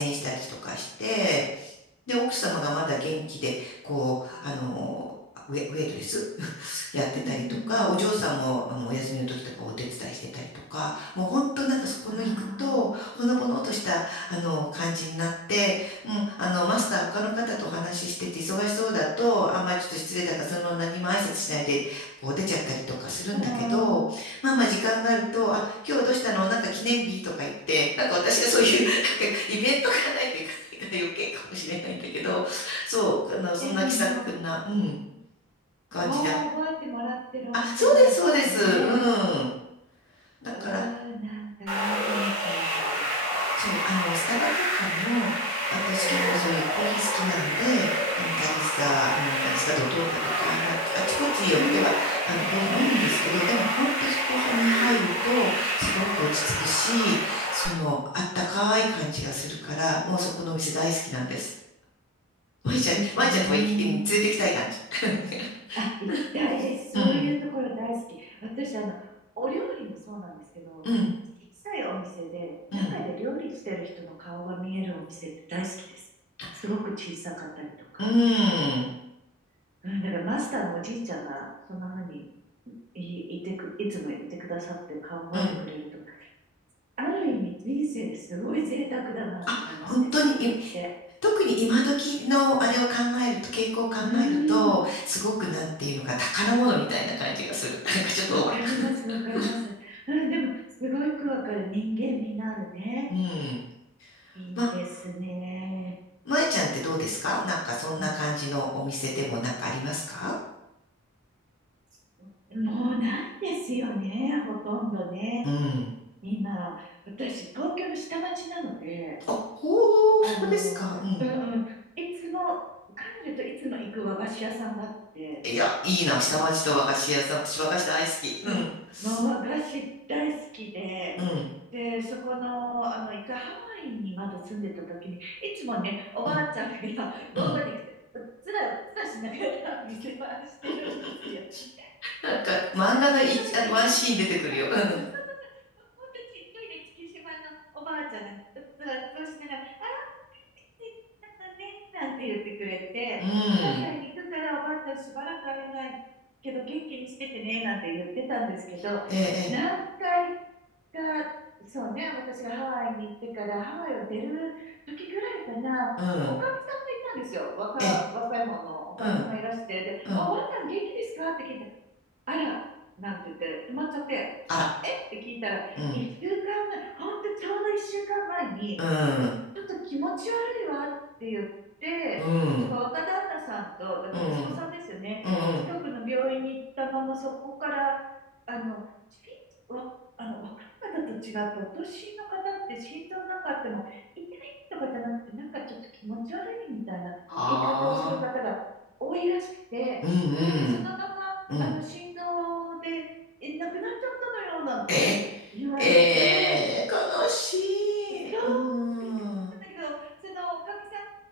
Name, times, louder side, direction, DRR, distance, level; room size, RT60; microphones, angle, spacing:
voice 1, 0.0-1.7 2.1-5.0 5.5-12.3 12.6-30.5 30.9-35.0 35.9-36.3 37.6-39.5 40.4-40.8 43.5-45.6 45.9-61.5 62.6-66.2 66.9-67.3 70.8-71.1 72.7-73.0 76.4-76.6 78.0-78.9 85.3-85.6 89.6-90.7 91.2-98.7 99.1-99.5 103.1-103.6 104.0-104.1 104.6-104.7 106.3-110.3 115.4-115.9 119.3-119.4 119.6-121.2 125.4-128.7 129.0-129.2 131.2-131.5 136.3-136.4 137.4-137.5 140.6-141.6 142.0-145.0 153.2-153.8 159.1-159.5 166.0-166.3 167.8-167.9 169.0-169.2 170.1-170.2 174.5-174.7 175.8-176.0 178.8-179.4 182.2-182.7 184.1-184.6 185.2-185.7 197.3-198.2 200.0-200.8 201.5-201.7 204.9-205.1 205.8-209.5, left 1 dB, 65° left, -4 dB, 0.5 m, -26 dB
voice 2, 7.1-8.2 12.1-12.9 16.8-17.0 23.3-24.1 33.6-34.2 35.1-35.2 36.0-38.1 38.5-39.0 40.5-43.1 46.0-46.8 48.8-49.2 51.5-51.8 52.3-52.5 62.9-64.2 65.7-66.1 66.3-69.1 69.4-70.8 71.6-76.0 76.6-78.1 79.8-82.3 82.9-86.3 87.0-89.9 90.2-90.9 94.0-94.8 98.3-103.1 104.3-106.0 108.0-108.2 112.2-115.5 116.2-119.2 120.2-120.8 121.2-122.6 123.0-124.9 125.1-125.4 128.5-128.6 129.0-131.2 131.7-137.7 138.4-140.4 140.6-141.0 141.3-141.4 141.8-141.9 143.3-143.5 145.0-145.1 146.0-146.1 146.5-148.4 148.8-150.1 150.8-150.9 151.2-153.2 153.6-155.9 156.4-160.3 160.9-161.3 161.7-166.0 166.2-171.6 172.3-172.6 173.0-174.3 174.8-174.9 175.3-178.8 179.7-180.9 181.2-181.4 181.8-182.2 182.6-185.4 185.7-188.0 188.5-188.8 189.2-189.4 189.7-189.8 190.2-190.5 190.8-194.0 194.4-195.6 196.0-197.2 197.5-198.6 199.0-200.0 200.4-201.3 201.6-203.1 203.4-205.1 205.5-206.6 208.2-209.1 209.6-211.0, right 1 dB, 35° right, -2 dB, 0.7 m, -32 dB
sound 1, 41.7-57.7, equal, 75° right, 1.1 m, -27 dB
2.8 x 2.7 x 2.9 m, 0.83 s
head